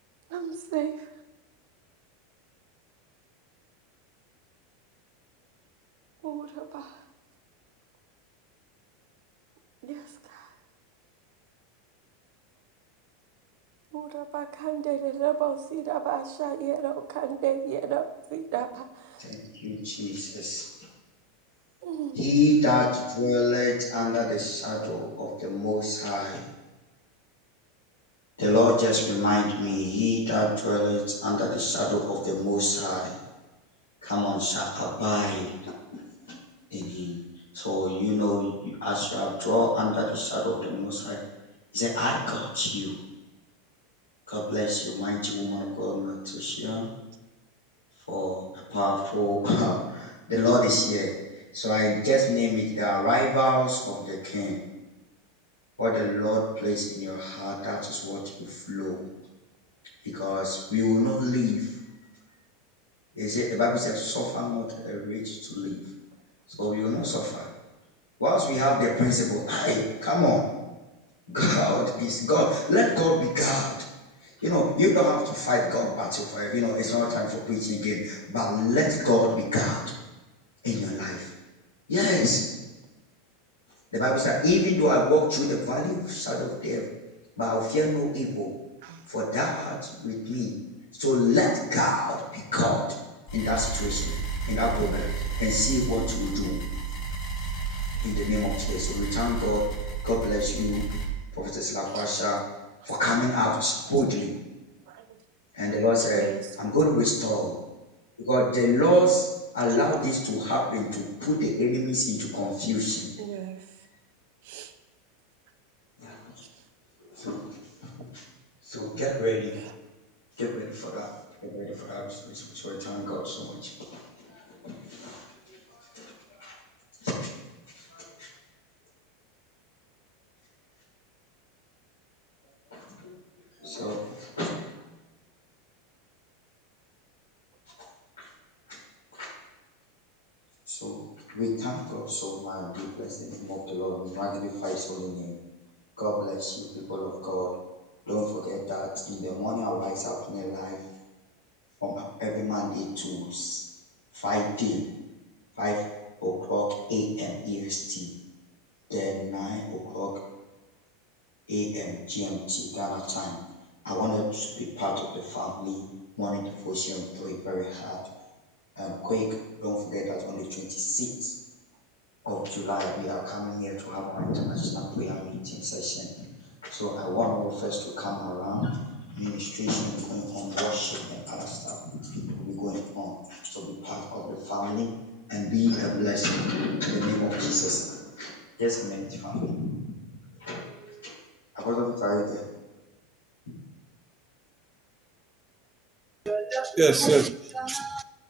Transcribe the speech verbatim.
I'm safe. Uraba. Yes, God. Uraba kande rabo sidaba shayero kande yero sidaba. Thank you, Jesus. Mm. He that dwelleth under the shadow of the Most High. The Lord just remind me, he that dwelleth under the shadow of the Most High, come on, shall abide in him. So, you know, as you have drawn under the shadow of the Most High, he said, I got you. God bless you, mighty woman of God, Natasha, for a powerful, the Lord is here. So I just name it the arrivals of the King. What the Lord placed in your heart, that is what will flow. Because we will not live. Is it the Bible says, suffer not a rich to live. So we will not suffer. Once we have the principle, hey, come on. God is God. Let God be God. You know, you don't have to fight God battle for it. You know, it's not time for preaching again. But let God be God in your life. Yes. The Bible says, even though I walk through the valley of shadow of death, but I'll fear no evil, for thou art with me. So let God be God in that situation, in that problem, and see what you do. In the name of Jesus. So we thank God. God bless you, Prophetess Lakwasha, for coming out boldly. And the Lord said, I'm going to restore. Because the Lord allowed this to happen to put the enemies into confusion. So, so get ready. Get ready for that. Get ready for that. So we thank God so much. So, so we thank God so much. We bless the name of the Lord. We magnify His holy name. God bless you, people of God. Don't forget that in the morning I rise up in your life from every Monday to Friday, five o'clock a m E S T, then nine o'clock a m G M T Ghana time. I wanted to be part of the family morning devotion, pray very hard and quick. Don't forget that on the twenty-sixth of July we are coming here to have our international prayer meeting session. So I want all of us to come around. Ministration going on, worship and other stuff will be going on. So be part of the family and be a blessing in the name of Jesus. Yes, a minute, family. I wasn't tired yet. Yes, yes.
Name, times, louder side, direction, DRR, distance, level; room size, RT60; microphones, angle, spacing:
voice 1, 0.3-0.9 6.2-6.9 9.8-10.0 13.9-18.1 18.3-18.8 21.8-22.2 101.9-102.0 106.1-106.4 113.2-113.5 114.5-114.7, right 11 dB, 55° right, 9 dB, 0.7 m, -31 dB
voice 2, 19.2-20.6 22.1-26.4 28.4-33.1 34.0-35.5 35.9-36.0 36.3-36.4 36.7-37.2 37.5-41.2 41.7-43.0 44.3-46.9 48.1-51.1 51.5-54.6 55.8-59.0 60.0-61.7 63.2-65.8 66.5-67.4 68.2-70.4 71.3-73.7 74.4-79.8 80.6-81.3 81.9-82.4 83.9-86.8 87.4-88.5 89.1-89.8 90.0-90.5 91.0-92.8 93.3-94.1 94.5-96.6 97.9-99.6 100.0-100.8 101.4-102.4 102.8-104.3 105.5-106.3 106.6-107.6 108.2-109.3 109.5-113.1 116.0-116.2 117.1-117.4 117.8-118.2 118.6-119.5 120.4-121.1 121.4-124.0 124.5-125.5 125.9-126.1 126.4-126.5 127.2-127.3 127.9-128.3 132.7-133.1 133.6-134.7 138.7-138.8 139.1-139.3 140.7-141.1 141.3-145.3 146.0-147.5 148.1-150.8 151.8-153.6 154.1-154.8 155.6-155.8 156.2-158.1 158.9-160.1 161.5-163.4 163.8-165.8 166.2-168.0 168.7-169.3 169.6-171.3 172.2-176.2 176.6-178.8 179.1-184.9 185.3-188.3 188.6-189.8 190.4-191.1 191.5-192.4, left 1 dB, 80° left, -10 dB, 3.4 m, -27 dB
sound 1, 93.3-101.1, right 5 dB, 55° left, 3.1 m, -31 dB
voice 3, 196.3-198.0, right 4 dB, 15° right, 14 dB, 0.4 m, -24 dB
17.0 x 6.3 x 2.7 m, 1.1 s
figure-of-eight pair, 85°, 0 cm